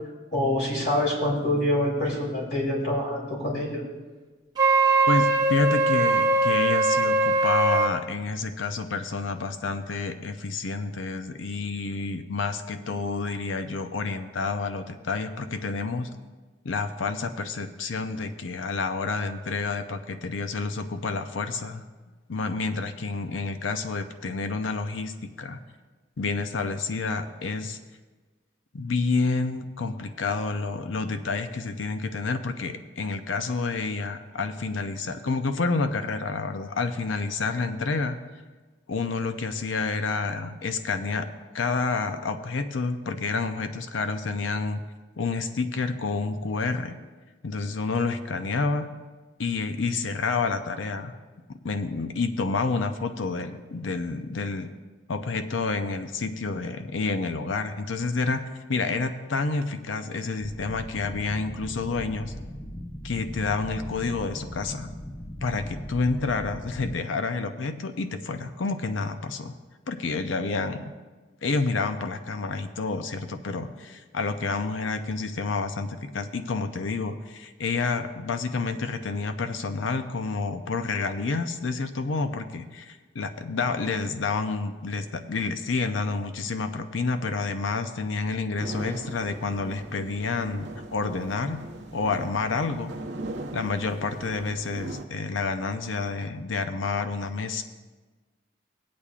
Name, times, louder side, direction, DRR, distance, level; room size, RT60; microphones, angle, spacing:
voice 1, 0.3-3.8, left 1 dB, 55° left, -4 dB, 3.1 m, -26 dB
Wind instrument woodwind instrument, 4.6-7.9, right 2 dB, 20° right, 0.8 m, -21 dB
voice 2, 5.1-16.1 16.6-21.8 22.3-25.6 26.2-27.8 28.7-38.2 38.9-41.3 41.5-44.8 45.2-46.9 47.4-48.9 49.4-51.1 51.6-54.7 55.1-58.4 58.7-62.3 63.0-64.9 65.4-69.5 69.9-70.9 71.4-91.6 91.9-92.9 93.5-97.6, left 4 dB, 90° left, 8 dB, 0.6 m, -29 dB
sound 1, 60.4-67.0, equal, 15° left, 0.4 m, -39 dB
sound 2, 88.6-95.1, right 2 dB, 80° right, 0.8 m, -39 dB
18.0 x 8.5 x 2.4 m, 1.3 s
head